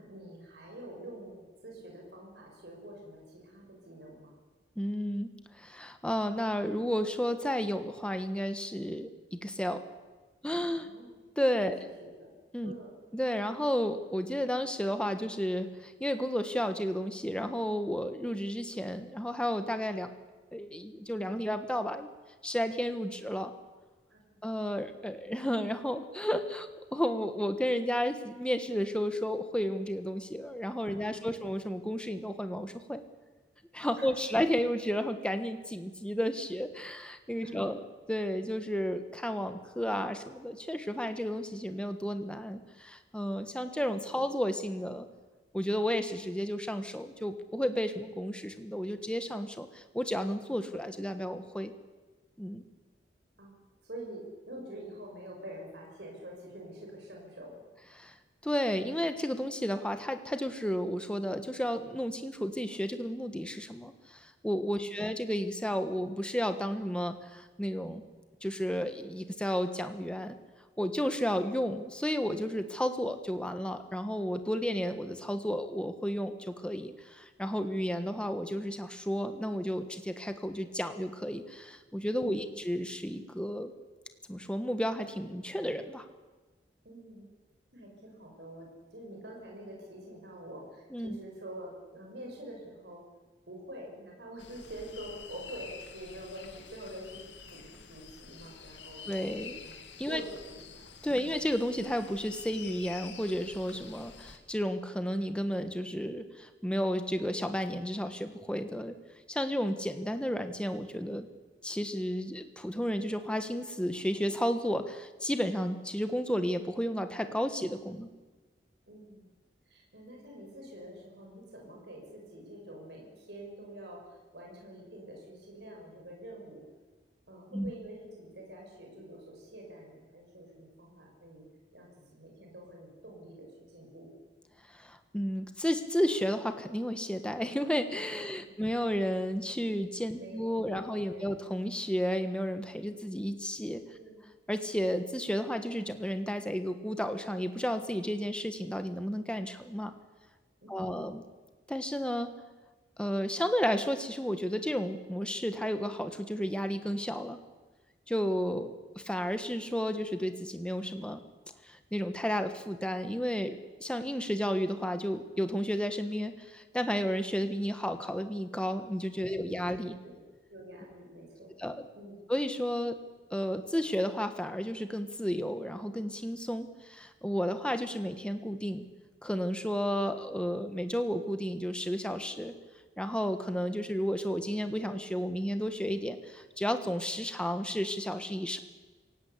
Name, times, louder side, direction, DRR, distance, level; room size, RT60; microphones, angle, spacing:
voice 1, 0.0-4.3 10.8-11.2 11.7-11.8 12.0-12.3 12.6-12.9 24.1-24.4 30.9-31.4 34.0-34.1 37.4-37.8 44.1-44.2 53.4-57.5 64.8-65.1 82.2-82.6 86.8-87.3 87.7-93.0 93.5-97.2 97.5-99.0 99.6-99.8 100.0-101.4 118.9-119.3 119.7-126.6 127.3-131.4 131.7-134.1 138.4-138.5 140.1-141.4 143.9-144.2 150.6-151.1 170.0-170.2 170.5-171.5 171.9-172.2, right 1 dB, 70° right, -1 dB, 6.3 m, -47 dB
voice 2, 4.8-9.8 10.4-10.9 11.4-11.8 12.5-12.7 13.1-20.1 20.5-22.1 22.4-23.5 24.4-33.0 33.7-37.8 38.1-45.1 45.5-51.7 52.4-52.6 58.0-58.2 58.4-68.0 68.4-70.4 70.8-83.7 84.3-86.0 90.9-91.2 99.1-99.6 100.0-100.2 101.0-108.9 109.3-111.3 111.6-118.1 127.5-127.7 134.7-143.8 144.5-149.9 150.7-151.2 151.7-152.3 153.0-157.4 158.1-161.2 161.6-169.9 171.6-171.8 172.3-173.0 173.3-178.9 179.2-182.5 183.0-188.6, equal, 5° left, 8 dB, 1.4 m, -32 dB
sound 1, 94.4-104.4, left 6 dB, 90° left, 2.4 m, -48 dB
26.5 x 17.0 x 8.4 m, 1.3 s
head